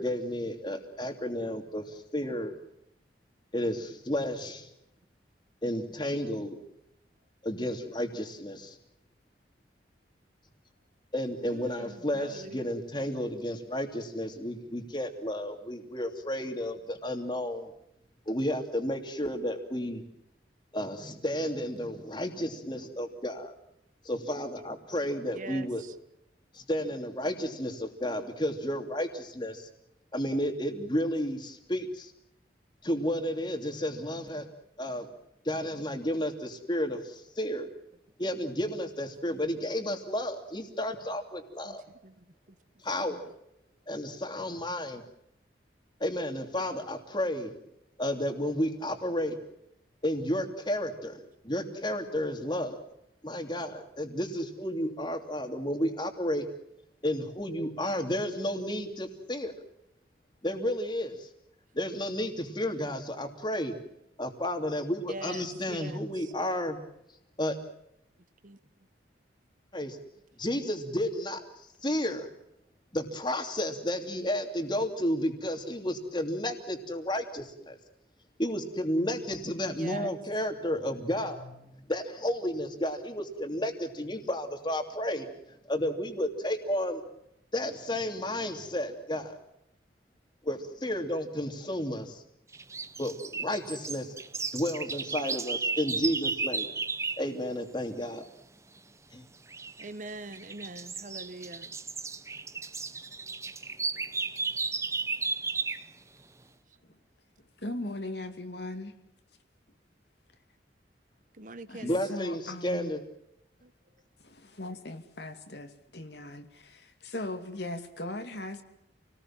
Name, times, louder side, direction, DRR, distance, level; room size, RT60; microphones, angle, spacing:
voice 1, 0.0-2.5 3.5-4.7 5.6-6.6 7.4-8.8 11.1-17.7 18.3-20.0 20.7-23.5 24.0-25.9 26.5-29.7 30.1-32.1 32.8-34.5 34.8-35.1 35.4-37.7 38.2-41.8 42.8-43.3 43.9-45.0 46.0-47.5 48.0-49.4 50.0-52.8 53.2-56.5 57.0-59.5 60.4-61.3 61.7-63.8 64.2-66.8 67.4-67.6 69.7-70.0 70.4-72.3 72.9-77.8 78.4-87.0 87.5-89.3 90.4-92.2 93.0-94.2 94.5-96.7 97.2-98.2 99.1-99.2 111.8-113.0, left 1 dB, 25° left, 5 dB, 2.9 m, -32 dB
voice 2, 11.4-12.6 25.3-25.9 39.3-39.4 41.6-41.7 42.0-42.1 43.1-43.2 65.1-66.0 68.4-68.6 79.8-80.1 99.8-101.7 111.4-112.0 113.6-113.7, right 2 dB, 45° right, 13 dB, 1.1 m, -43 dB
sound 1, 92.5-97.3 99.5-99.9 100.3-105.9, right 4 dB, 15° right, 0.9 m, -34 dB
voice 3, 107.4-109.0 111.7-112.9 114.2-118.6, left 1 dB, 65° left, 7 dB, 2.4 m, -39 dB
29.0 x 19.5 x 7.5 m, 0.81 s
head